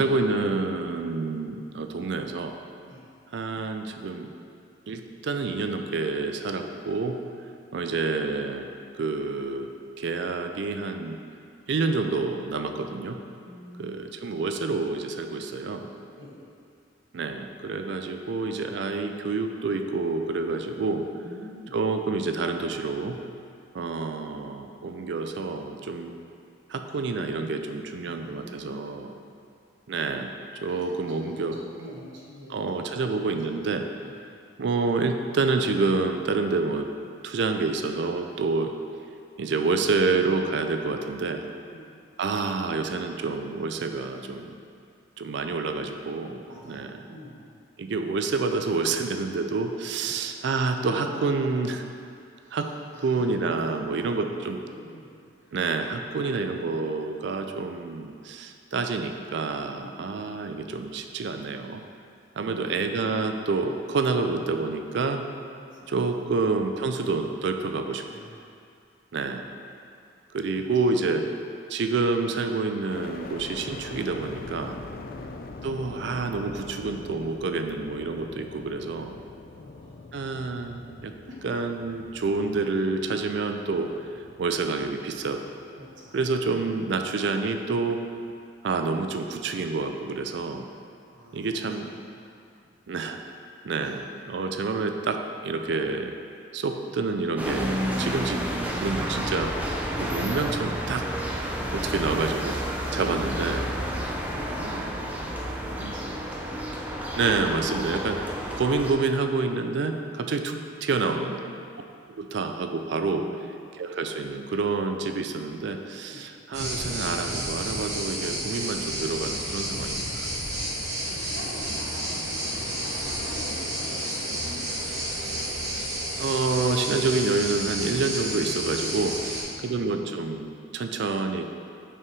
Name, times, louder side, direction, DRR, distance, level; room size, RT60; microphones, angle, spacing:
voice 1, 0.0-2.5 3.3-4.3 4.9-7.2 7.7-8.7 9.0-9.7 10.0-11.2 11.7-13.2 13.8-15.9 17.1-21.1 21.7-23.2 23.7-26.1 26.7-29.1 29.9-30.3 30.6-31.6 32.5-33.9 34.6-36.9 37.2-38.7 39.4-41.4 42.2-44.5 45.2-46.4 46.7-47.0 47.8-51.8 52.5-52.7 53.0-54.6 55.5-61.8 62.4-65.2 65.9-68.0 69.1-69.5 70.3-71.3 71.7-74.8 75.6-79.2 80.1-81.1 81.4-83.9 84.4-85.4 86.1-88.0 88.6-90.7 91.3-91.9 92.9-93.2 93.6-96.1 96.5-98.4 98.8-99.6 100.0-101.1 101.7-102.6 102.9-103.7 107.1-111.3 112.2-113.2 113.8-120.3 126.2-129.2 129.6-131.4, right 3 dB, 65° right, 6 dB, 0.4 m, -28 dB
voice 2, 13.4-14.0 16.1-16.4 21.2-21.7 28.0-29.2 30.7-33.3 34.0-34.2 39.4-39.6 41.7-41.9 46.5-47.4 50.0-50.2 52.4-55.1 55.4-55.6 59.8-59.9 62.4-63.3 65.6-65.8 66.2-66.4 67.9-68.3 70.5-70.6 71.1-71.3 75.2-75.3 79.5-80.0 81.3-81.4 85.7-86.2 86.5-86.7 91.1-92.3 93.8-93.9 95.7-95.9 102.8-105.4 105.7-106.8 111.0-111.6 113.2-113.5 116.1-116.3 120.3-120.8 121.1-125.4 129.0-130.1, equal, 85° right, -5 dB, 1.3 m, -45 dB
sound 1, 72.9-86.9 87.4-88.1, left 3 dB, 50° left, 0.4 m, -43 dB
sound 2, 97.4-108.9, equal, 10° right, 0.5 m, -30 dB
sound 3, 116.5-129.4, right 1 dB, 40° right, 1.5 m, -31 dB
6.0 x 4.8 x 4.6 m, 2.3 s
head